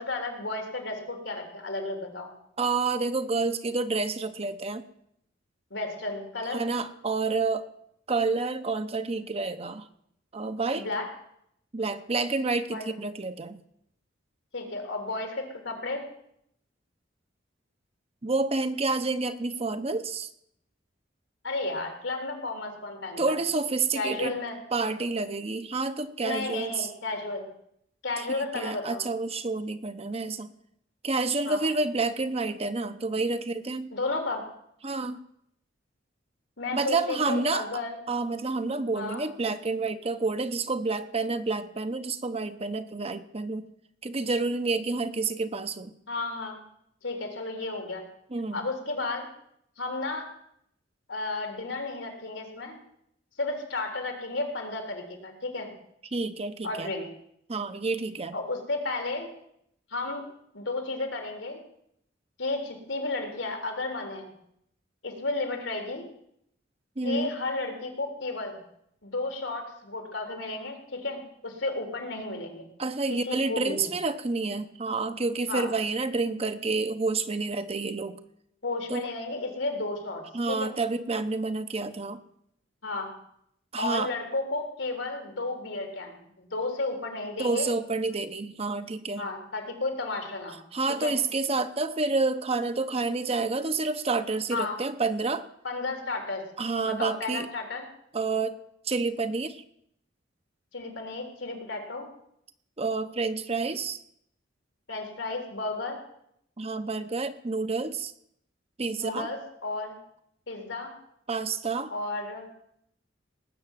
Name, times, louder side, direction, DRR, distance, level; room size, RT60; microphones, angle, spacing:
voice 1, 0.0-2.3 5.7-6.6 10.7-11.1 12.7-12.9 14.5-16.1 21.4-23.4 23.9-24.6 26.2-27.4 28.0-29.0 31.4-31.6 33.9-34.4 36.6-38.0 39.0-39.2 46.1-46.6 47.0-48.0 48.5-49.3 49.8-50.3 51.1-52.8 53.4-55.7 56.6-57.1 58.3-59.3 59.9-60.3 60.5-61.6 62.4-64.3 65.0-66.0 67.0-68.6 69.0-72.7 73.1-73.9 75.5-75.7 78.6-80.7 82.8-83.1 83.8-87.7 89.2-90.6 90.9-91.1 94.5-94.8 95.6-96.4 96.8-97.9 100.7-102.1 104.9-106.0 109.0-110.0 110.5-110.9 111.9-112.5, left 2 dB, 85° left, 4 dB, 3.5 m, -33 dB
voice 2, 2.6-4.9 6.5-7.7 8.1-9.9 10.3-10.9 11.7-13.6 18.2-20.3 23.2-24.4 24.7-26.9 28.2-30.5 31.0-33.9 34.8-35.2 36.7-37.7 38.1-43.7 44.0-46.0 48.3-48.6 56.1-57.0 57.5-58.4 67.0-67.3 72.8-78.2 78.9-79.0 80.3-82.2 83.7-84.1 87.4-89.3 90.7-95.5 96.6-97.5 98.1-98.6 98.8-99.6 102.8-104.0 106.6-108.1 108.8-109.3 111.3-111.9, right 3 dB, 30° right, 10 dB, 0.8 m, -29 dB
19.0 x 6.9 x 9.1 m, 0.74 s
head